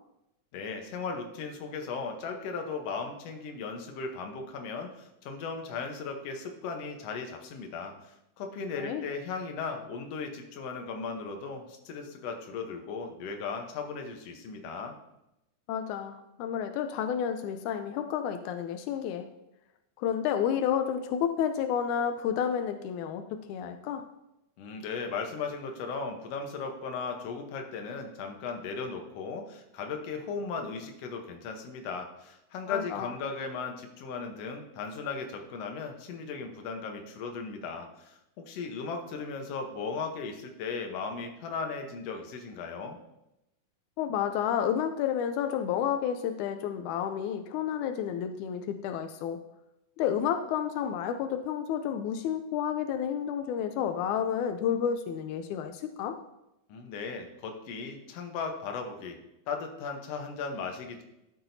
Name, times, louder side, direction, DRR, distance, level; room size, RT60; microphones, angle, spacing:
voice 1, 0.5-15.0 24.6-38.2 38.5-43.0 56.7-59.2 59.5-61.0, left 5 dB, 65° left, 3 dB, 2.0 m, -37 dB
voice 2, 15.7-19.3 20.0-24.0 32.7-33.1 44.0-49.4 50.0-56.2, left 8 dB, 85° left, 8 dB, 2.0 m, -30 dB
12.5 x 7.9 x 2.7 m, 0.88 s
omnidirectional pair, 3.4 m